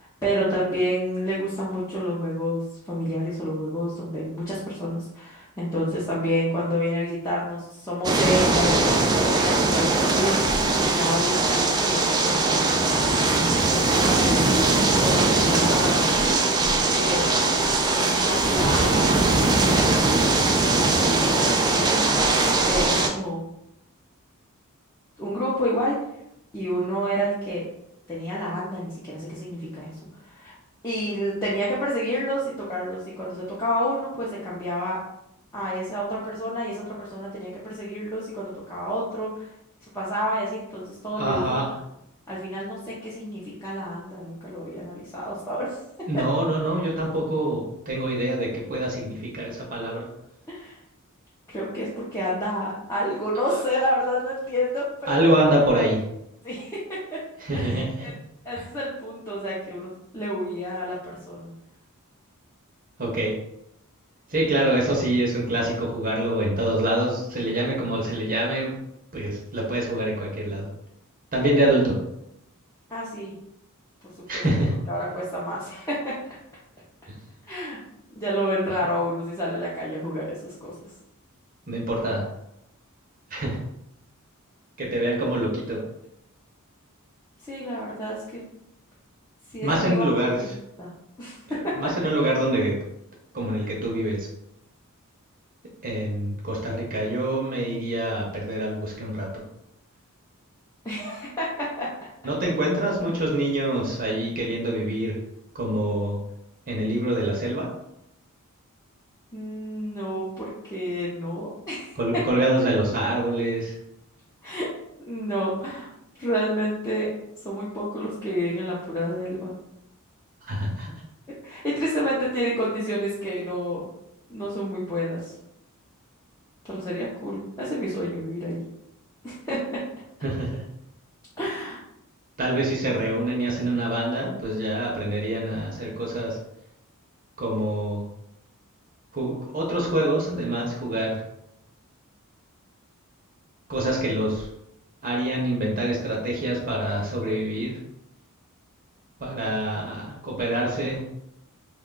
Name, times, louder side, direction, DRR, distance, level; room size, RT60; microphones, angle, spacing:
voice 1, 0.2-10.6 10.9-14.2 14.5-16.0 16.5-17.3 17.8-19.2 19.7-20.7 21.0-22.4 22.6-23.4 25.2-26.0 26.5-27.6 28.1-29.9 30.3-30.5 30.8-35.0 35.5-39.5 39.9-41.6 42.3-45.8 50.5-50.8 51.5-55.4 56.4-57.2 57.5-58.1 58.4-61.5 72.9-73.3 74.3-74.4 74.9-76.1 77.5-77.8 78.1-80.7 87.5-88.4 89.5-90.5 90.8-90.9 91.2-91.7 100.8-101.9 109.3-111.9 114.4-114.7 115.1-115.9 116.2-117.1 117.4-119.5 121.4-123.8 124.3-125.3 126.7-128.6 129.2-129.8 131.4-131.8, equal, 15° left, -9 dB, 0.7 m, -29 dB
sound 1, 8.0-23.1, right 2 dB, 20° right, 0.3 m, -21 dB
voice 2, 41.2-41.7 46.1-50.1 55.1-56.0 57.4-58.1 58.5-58.6 63.0-63.3 64.3-68.7 69.1-70.7 71.3-72.0 74.3-74.8 77.1-77.2 81.7-82.2 83.3-83.6 84.8-85.8 89.6-90.4 91.8-92.8 93.3-94.3 95.8-99.4 102.2-105.1 105.5-106.2 106.7-107.7 112.0-113.7 120.4-120.9 130.2-130.6 132.4-136.4 137.4-138.0 139.1-141.2 143.7-144.5 145.0-147.8 149.2-151.0, right 1 dB, 40° right, -2 dB, 0.7 m, -25 dB
3.0 x 2.3 x 3.8 m, 0.79 s
head